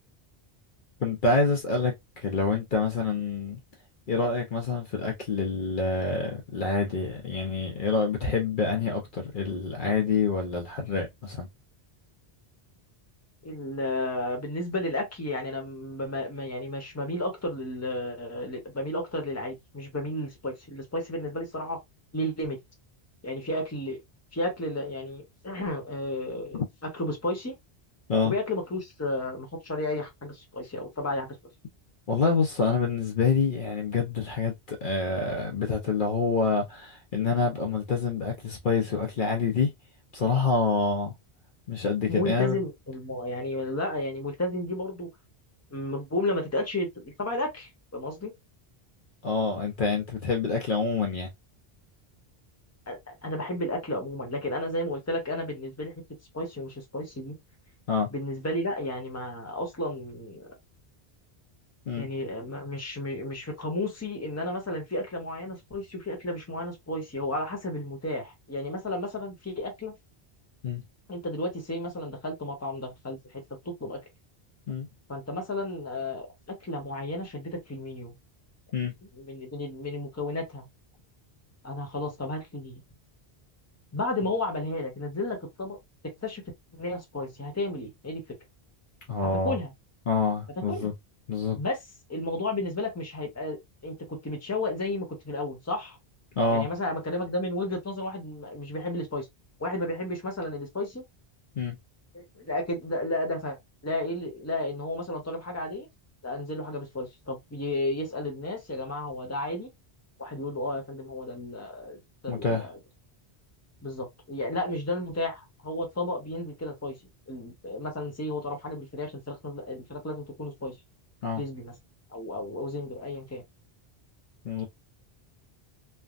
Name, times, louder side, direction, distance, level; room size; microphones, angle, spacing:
voice 1, 1.0-1.9 2.2-3.6 4.1-11.5 26.5-26.6 28.1-28.3 32.1-39.7 40.1-41.1 41.7-42.6 49.2-51.3 57.9-58.1 61.9-62.1 70.6-70.8 74.7-74.9 78.7-78.9 89.1-89.6 90.1-90.9 91.3-91.6 96.4-96.7 101.6-101.8 112.3-112.7 121.2-121.4 124.4-124.6, left 4 dB, 55° left, 0.8 m, -27 dB
voice 2, 13.4-21.8 22.1-22.6 23.2-24.0 24.3-27.5 28.2-31.3 42.1-45.1 45.7-48.3 52.9-55.9 56.3-57.3 58.1-60.5 62.0-69.9 71.1-74.0 75.1-78.2 79.2-80.7 81.6-82.8 83.9-85.8 86.0-86.4 86.8-88.2 89.4-89.7 90.7-90.9 91.6-91.8 92.1-93.6 93.8-96.0 96.5-99.3 99.6-101.0 102.1-103.6 103.8-105.9 106.2-109.7 110.2-112.0 112.2-112.8 113.8-117.0 117.3-120.7 121.4-121.7 122.1-123.4, left 1 dB, 15° left, 0.9 m, -32 dB
3.3 x 2.1 x 2.4 m
omnidirectional pair, 1.1 m